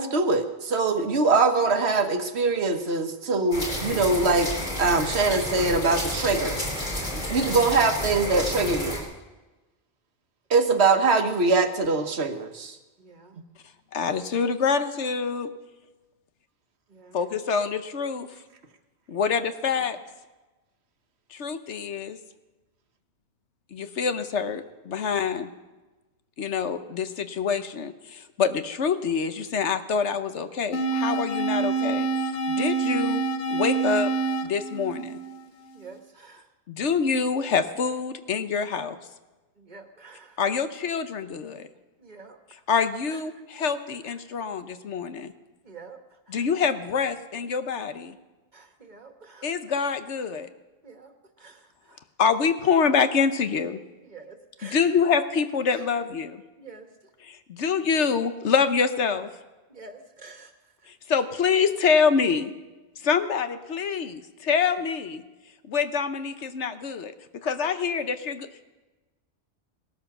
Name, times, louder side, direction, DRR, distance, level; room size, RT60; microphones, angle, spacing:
voice 1, 0.0-4.5 4.8-6.6 7.1-9.0 10.5-12.8, right 3 dB, 70° right, 8 dB, 1.4 m, -23 dB
sound 1, 3.5-9.0, left 1 dB, 45° left, 3.5 m, -31 dB
voice 2, 13.0-13.4 16.9-17.2 35.7-36.4 39.6-40.4 42.0-42.6 43.1-43.2 44.1-44.2 45.6-46.0 46.3-46.5 48.5-49.5 50.8-51.1 51.4-52.0 54.0-54.8 55.7-55.8 56.6-56.9 59.7-60.5 60.8-60.9, right 4 dB, 40° right, 6 dB, 1.6 m, -47 dB
voice 3, 13.9-15.5 17.1-18.3 19.1-20.0 21.3-22.2 23.7-25.5 26.4-32.1 32.5-33.2 33.5-34.1 34.4-35.2 36.7-39.0 40.4-41.7 42.7-45.3 46.3-48.1 49.4-50.5 52.2-53.8 54.6-56.4 57.2-59.3 60.9-62.5 63.0-65.2 65.6-67.1 67.4-68.7, left 6 dB, 85° left, 10 dB, 1.3 m, -26 dB
sound 2, 30.7-35.8, right 4 dB, 60° left, 1.2 m, -27 dB
18.0 x 13.0 x 5.9 m, 1.1 s
omnidirectional pair, 1.1 m